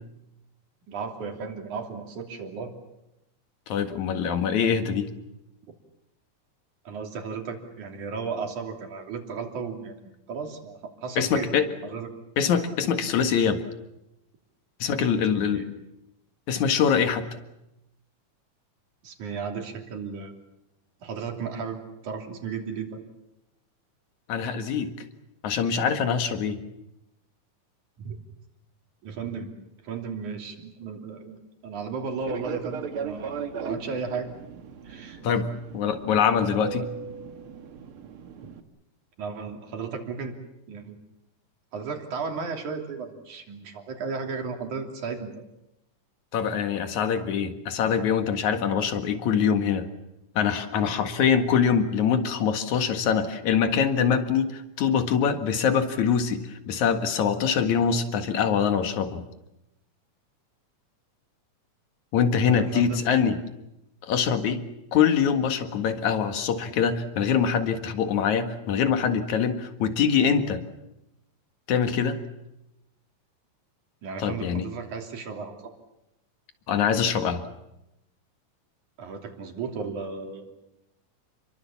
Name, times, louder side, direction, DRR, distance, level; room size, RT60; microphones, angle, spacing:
voice 1, 0.9-2.7 6.8-12.1 15.3-15.7 19.0-20.3 21.0-23.0 28.0-28.2 29.0-29.5 29.8-31.4 31.6-34.3 34.8-35.2 39.2-40.3 40.7-41.0 41.7-45.3 62.5-63.0 74.0-75.6 79.0-80.5, right 5 dB, 65° right, 3 dB, 4.5 m, -34 dB
voice 2, 3.7-5.1 11.2-11.7 12.4-13.6 14.8-15.6 16.5-17.3 24.3-24.9 25.4-26.6 35.2-36.9 46.3-49.9 50.3-59.2 62.1-63.4 64.0-64.6 64.9-70.6 71.7-72.2 74.2-74.7 76.7-77.4, left 7 dB, 65° left, 7 dB, 3.1 m, -24 dB
Fixed-wing aircraft airplane, 32.2-38.6, right 6 dB, 50° right, 1.9 m, -37 dB
29.5 x 23.0 x 7.2 m, 0.89 s
omnidirectional pair, 3.7 m